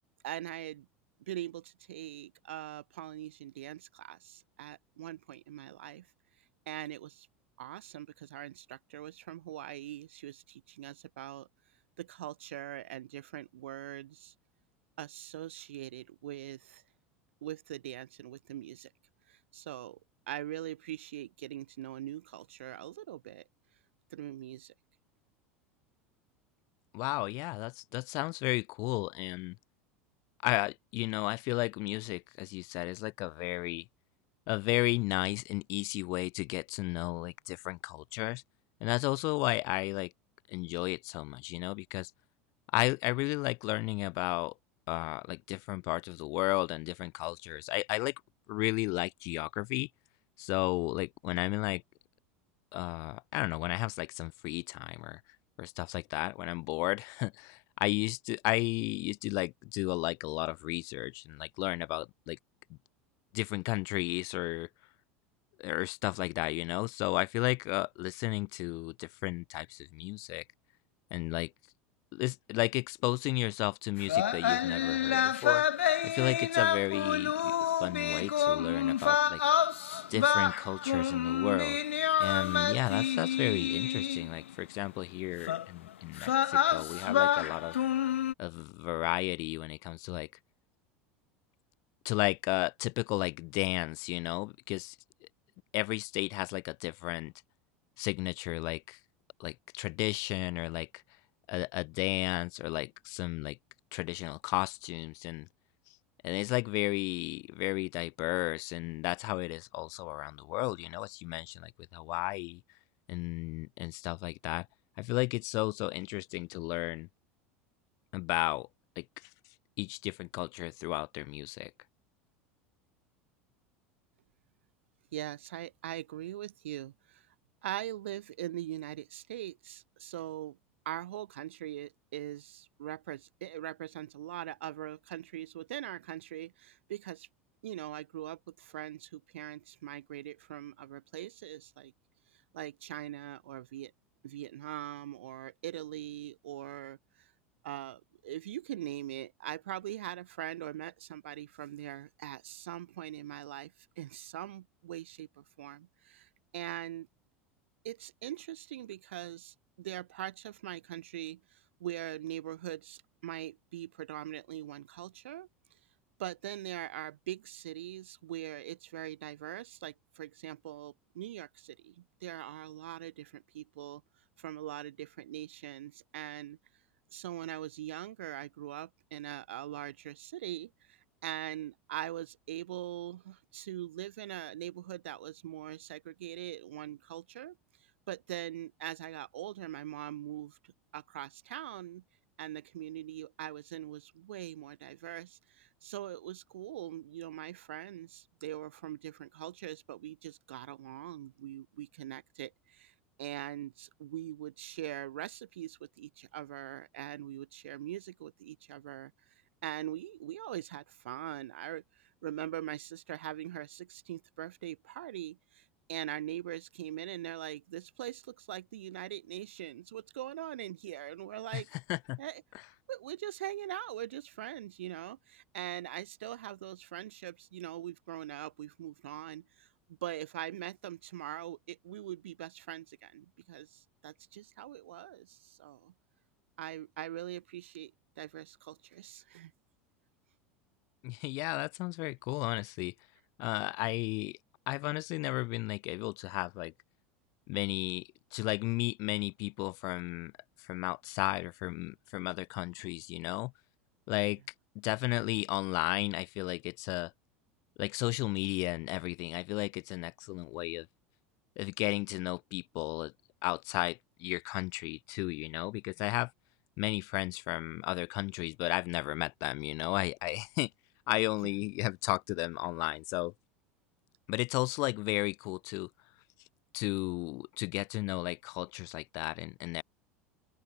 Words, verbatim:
and I had been able to take a Polynesian dance class at one point in my life, and it was awesome because our instructor was from Hawaii. She was teaching us about the culture and different words associated with with the dance and with the music. So I really appreciate getting to know a new culture a little bit through music. Wow, yeah, that's that sounds very cool. And I, you know, I feel like music, as you said, is like a very a very nice and easy way to get to know like different cultures. And that's also why I like enjoy it so much, you know, because I I really like learning about uh like different parts of the world and different cultures. I I like really like geography. So like when I'm in like uh I don't know, when I have like some free time or or stuff like that, when I'm bored, I used to I used to like do a, like a lot of research and like learn about like different countries or or stuff like that, you know? So I feel like uh, listening to different types of music and like lis- like exposing yourself to music that you've never heard فألف before. I feel like it's بين a very fun way to learn قلوبكم about like different cultures in the فأصبحتم world. And yeah, that's that's very interesting. Like for example, here ف- in, in Mexico, we have like a lot of, فأصبحتم of variety when it comes to like to like uh typical like dance, you know, because every state has like a different signature like like tradition or like a, a dance or like some like traditional costumes, and and it's like very very diverse, and that's how it is also around the world, you know, as you mentioned, like with Hawaii and and stuff like that. I feel like it's so so interesting to learn about like each different culture throughout their music. Yes, I, I agree with you. I live in the United States, so our whole country i- is repres it represents a lot of other countries within our country because you know I grew up with friends whose parents migrated from other places like like China or Viet Vietnam or Italy or uh, if you can name it. I probably had a friend or met somebody from there at some point in my life in some way, shape, or form. And it's interesting because there are parts of my country where neighborhoods might be predominantly one culture, but then there are big cities where it's very diverse. Like, for example, New York City. There are a lot of different people from a lot of different nations. And so when I was younger, I grew up in a, a larger city and I was able to live in a neighborhood that was more segregated, one culture. But then as I got older, my mom moved across town and the community I was in was way more diverse, so it was cool. You know, my friends, they were from different cultures, but we just got along. We we connected and we would share recipes with each other and we would share music with each other. And we we always had fun. I re- remember my sister having her sixteenth birthday party and our neighbors came in and they're like, "This place looks like the United Nations. What's going on in here?" And we're like, "Hey, we- we're just hanging out. We're just friends, you know." And I still have those friendships. You know, we've grown up, we've moved on, but if I met them tomorrow, it, we would be best friends again because that's just how it was. So I I really appreciate diverse cultures. Yeah, that sounds very cool, honestly. Uh, I I've honestly never been like able to have like many to like meet many people from from outside or from from other countries, you know? Like definitely online, I feel like it's a like social media and everything. I feel like it's an excellent way of of getting to know people outside your country too, you know, because I have many friends from other countries, but I've never met them, you know. I I I only have talked to them online. So, but it's also like very cool to to to get to know like cultures like that and and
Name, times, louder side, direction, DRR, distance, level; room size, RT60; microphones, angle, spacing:
voice 1, 0.2-0.9 1.3-6.1 6.7-7.3 7.6-11.5 12.0-14.3 15.0-16.8 17.4-18.9 19.3-20.0 20.3-23.4 24.1-24.7 125.1-127.2 127.6-130.6 130.8-137.3 137.6-141.9 142.5-143.9 144.2-147.3 147.6-157.1 157.8-165.5 166.2-174.0 174.4-176.6 177.1-187.6 188.1-190.6 190.9-192.0 192.4-209.1 209.6-221.7 222.2-222.4 222.9-235.9 236.6-239.5 271.4-271.5, right 13 dB, 65° right, 4.8 m, -42 dB
voice 2, 26.9-29.5 30.4-33.8 34.5-38.4 38.8-40.1 40.5-42.1 42.7-44.5 44.9-48.1 48.5-49.9 50.4-51.8 52.7-55.2 55.6-62.4 62.7-62.8 63.3-64.7 65.6-70.4 71.1-71.5 72.1-75.6 76.0-77.5 77.8-79.4 80.1-81.8 82.2-87.7 88.4-90.3 92.0-94.9 95.7-97.3 98.0-99.0 99.4-101.0 101.5-103.6 103.9-105.5 106.2-112.6 113.1-114.7 115.0-117.1 118.1-118.7 118.9-119.3 119.8-121.7 221.5-222.2 241.0-242.9 243.4-244.4 244.7-246.7 247.5-250.3 250.6-253.5 254.1-254.4 254.7-257.1 257.8-260.9 261.6-263.1 263.4-266.3 266.8-270.7 271.1-273.3 274.3-275.9 276.7-279.8, left 26 dB, 50° left, 3.4 m, -33 dB
sound 1, 74.0-84.4 85.4-85.6 86.2-88.3, left 11 dB, 70° left, 0.7 m, -28 dB
open air
figure-of-eight pair, 75°, 7 cm